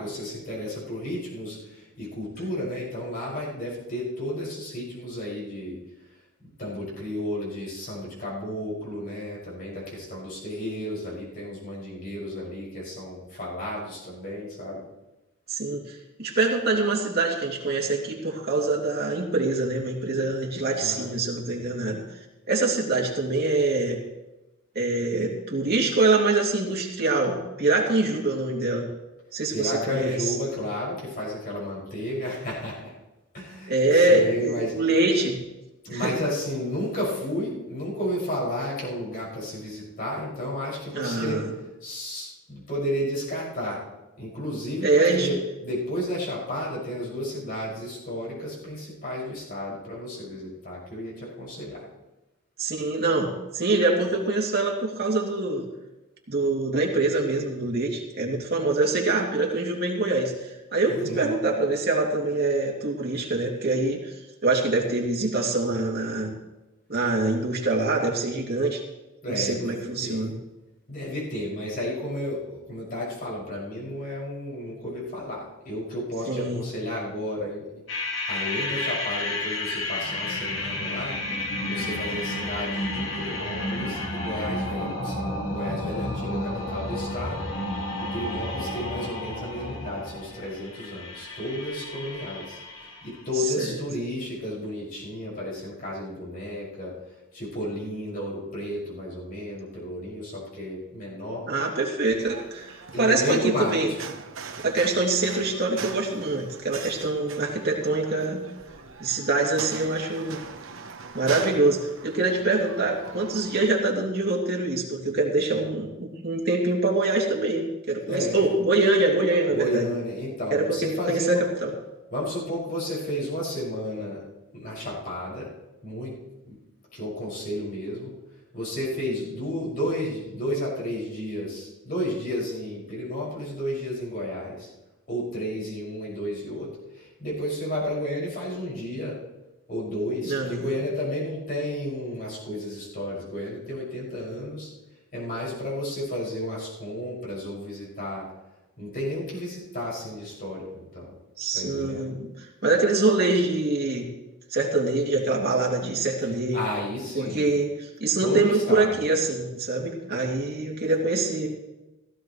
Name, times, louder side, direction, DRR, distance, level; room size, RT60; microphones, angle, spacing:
voice 1, 0.0-5.8 6.6-14.8 20.8-21.1 29.5-32.9 33.3-34.8 35.8-41.5 41.8-43.8 44.2-51.8 60.9-61.4 69.2-70.3 70.9-77.8 78.3-81.2 81.7-87.5 88.0-96.9 97.3-101.5 102.9-104.0 118.1-118.5 119.5-121.5 122.1-124.2 124.5-125.5 125.8-126.2 126.5-126.6 126.9-128.1 128.5-134.7 135.1-139.2 139.7-144.7 145.1-148.3 148.8-151.1 151.4-152.1 156.3-157.5 158.2-159.0, left 1 dB, 45° left, -5 dB, 6.1 m, -32 dB
voice 2, 15.5-22.0 22.5-24.0 24.7-28.9 29.3-30.3 33.7-35.4 35.9-36.1 40.9-41.5 44.8-45.3 52.6-55.7 56.3-64.1 64.4-66.3 66.9-68.8 69.3-70.3 76.3-76.6 93.3-93.8 101.5-103.9 104.6-108.4 109.0-110.4 111.1-119.9 120.5-121.7 140.2-140.6 151.4-154.1 154.5-156.6 157.1-161.6, right 2 dB, 50° right, -2 dB, 2.7 m, -24 dB
sound 1, 77.9-93.2, left 1 dB, 70° left, 2.0 m, -31 dB
sound 2, 102.2-113.7, right 5 dB, 75° right, 1.1 m, -41 dB
16.5 x 15.5 x 3.2 m, 1.0 s
head